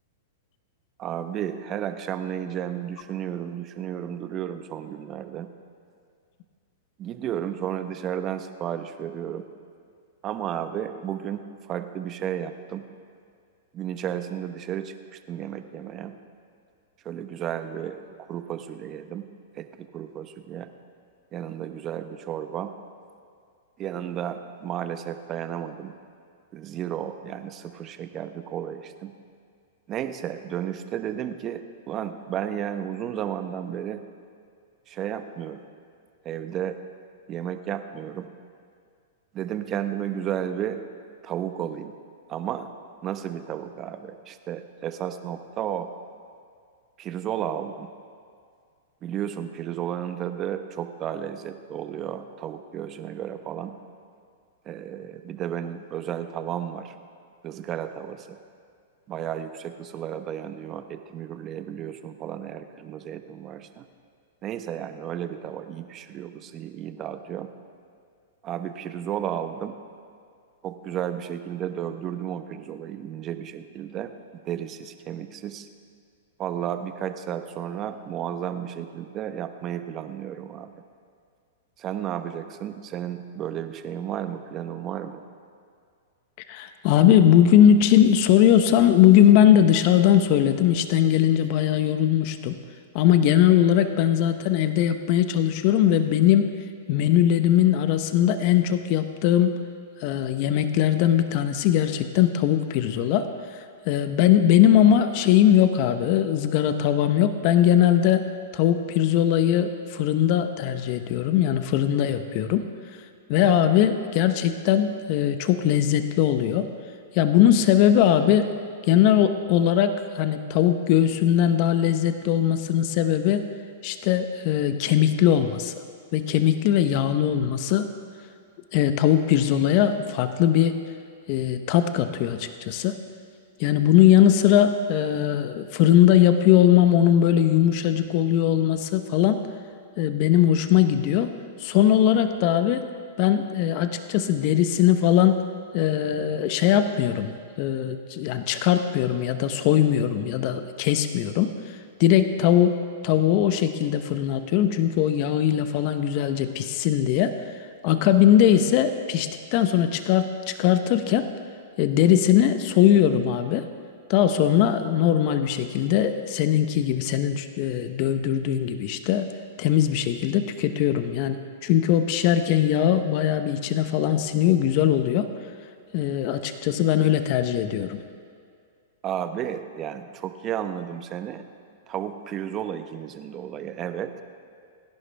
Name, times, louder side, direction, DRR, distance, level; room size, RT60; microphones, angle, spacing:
voice 1, 1.0-5.5 7.0-9.5 10.2-12.9 13.7-16.2 17.0-18.0 18.3-19.2 19.5-20.7 21.3-22.7 23.8-25.9 26.5-29.1 29.9-34.0 34.9-35.6 36.2-36.8 37.3-38.3 39.3-40.8 41.2-41.9 42.3-42.7 43.0-45.9 47.0-47.9 49.0-53.7 54.6-56.9 57.4-58.4 59.1-63.8 64.4-67.5 68.4-69.8 70.6-74.1 74.4-75.7 76.4-80.7 81.8-85.2 179.0-181.4 181.9-184.1, right 10 dB, 30° right, 8 dB, 1.0 m, -33 dB
voice 2, 86.5-92.6 92.9-96.5 96.9-99.6 100.0-108.2 108.5-112.6 113.3-116.7 117.1-118.5 118.8-123.5 123.8-125.7 126.1-127.9 128.7-130.8 131.3-133.0 133.6-139.4 140.0-142.8 143.2-145.4 145.7-152.8 153.0-161.3 161.8-163.7 164.1-169.3 169.6-175.3 175.9-178.0, left 10 dB, 50° left, 9 dB, 0.9 m, -20 dB
28.5 x 11.0 x 3.4 m, 2.2 s
hypercardioid pair, 120°, 0 cm